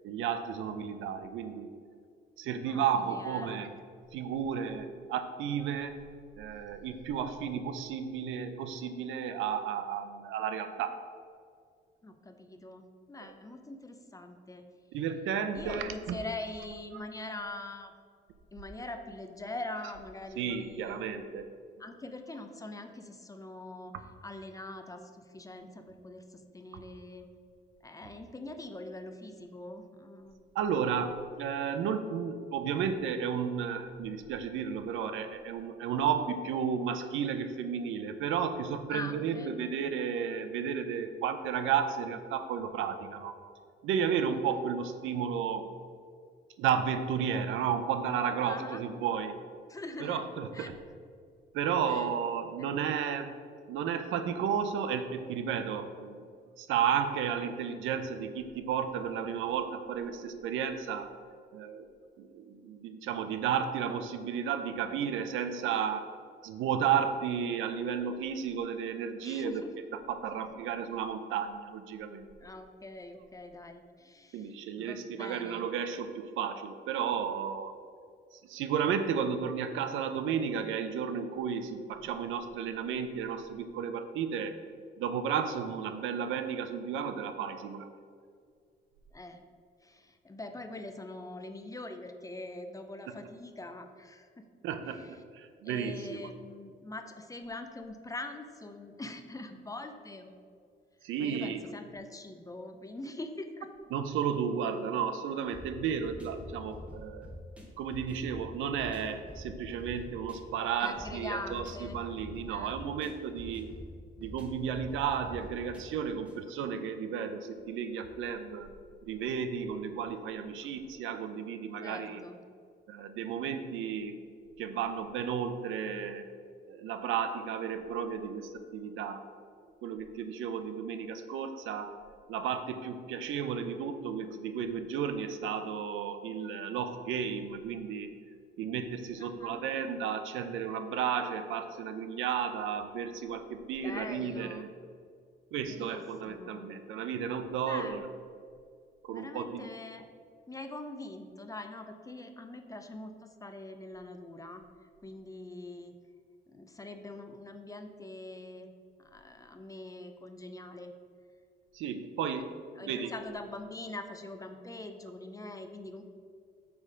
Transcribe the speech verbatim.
e gli altri sono militari, quindi servivamo come figure attive eh, il più affini possibile, possibile a, a, a, alla realtà. Ho capito, beh, è molto interessante. Divertente. Io inizierei in maniera, in maniera più leggera, magari. Sì, chiaramente. Anche perché non so neanche se sono allenata a sufficienza per poter sostenere. È impegnativo a livello fisico? Allora, eh, non, ovviamente è un, mi dispiace dirlo, però è, è, un, è un hobby più maschile che femminile, però ti sorprenderebbe ah, okay. vedere, vedere de, quante ragazze in realtà poi lo praticano. Devi avere un po' quello stimolo da avventuriera, no? Un po' da Lara Croft se vuoi, però, però non, è, non è faticoso e, e ti ripeto, sta anche all'intelligenza di chi ti porta per la prima volta a fare questa esperienza, eh, diciamo di darti la possibilità di capire senza svuotarti a livello fisico delle energie perché ti ha fatto arrampicare su una montagna, logicamente. Ah, ok, ok, dai. Quindi sceglieresti magari una location più facile, però sicuramente quando torni a casa la domenica, che è il giorno in cui facciamo i nostri allenamenti, le nostre piccole partite, dopo pranzo con una bella pennica sul divano te la fai sicuramente. Eh, beh, poi quelle sono le migliori perché dopo la fatica... Benissimo. E, ma segue anche un pranzo a volte. Sì. Ma io penso sempre al cibo, quindi... Non solo tu, guarda, no, assolutamente, è vero, diciamo... Come ti dicevo, non è semplicemente uno spararsi addosso ai pallini, no, è un momento di... di convivialità, di aggregazione con persone che, ripeto, se ti leghi a club rivedi, con le quali fai amicizia, condividi magari certo. eh, dei momenti che vanno ben oltre la pratica vera e propria di questa attività. Quello che ti dicevo di domenica scorsa, la parte più piacevole di tutto di quei due giorni è stato il loft game, quindi il mettersi sotto la tenda, accendere una brace, farsi una grigliata, bersi qualche birra, ridere. Questo è fondamentalmente una vita in outdoor con un po' di... Mi hai convinto, dai, no, perché a me piace molto stare nella natura, quindi sarebbe un, un ambiente a me congeniale. Sì, poi... Ho vedi... iniziato da bambina, facevo campeggio con i miei, quindi...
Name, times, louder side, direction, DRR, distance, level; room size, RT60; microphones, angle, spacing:
voice 1, 0.0-1.7 2.4-3.7 4.1-6.0 6.4-11.0 13.2-13.3 14.9-16.2 17.0-17.1 20.4-21.5 26.7-26.8 30.5-43.3 43.8-45.7 46.6-49.4 50.0-50.7 51.5-53.3 53.7-56.2 56.6-61.1 61.5-61.9 62.2-66.1 66.4-69.6 70.1-72.2 74.3-77.7 78.3-84.5 85.0-88.0 94.6-96.3 101.0-101.6 103.9-107.3 107.8-113.7 114.2-118.7 119.0-122.2 122.9-124.2 124.6-126.3 126.7-129.2 129.8-132.0 132.3-138.1 138.6-144.7 145.5-148.1 149.0-149.7 161.7-162.5 162.7-163.1, right 7 dB, 85° right, 9 dB, 0.5 m, -33 dB
voice 2, 2.6-3.6 12.0-14.7 15.5-17.9 18.5-21.0 21.8-23.9 24.2-27.3 27.8-30.4 38.9-39.6 44.2-44.7 48.4-48.8 49.7-50.2 50.5-50.7 51.9-52.1 52.6-52.8 69.2-69.7 72.4-74.5 74.8-75.7 79.1-79.3 89.1-89.4 89.8-94.5 94.9-95.1 95.6-100.5 101.2-103.7 110.8-112.0 112.5-112.8 121.8-122.4 139.2-139.6 143.8-144.7 145.6-146.7 147.6-148.0 149.1-150.1 150.5-154.6 155.0-155.9 156.5-158.7 159.0-160.9 162.8-166.0, left 2 dB, 15° left, 6 dB, 0.6 m, -43 dB
sound 1, 105.5-116.4, equal, 5° right, 1.3 m, -47 dB
8.1 x 3.5 x 4.9 m, 2.1 s
cardioid pair, 90°, 20 cm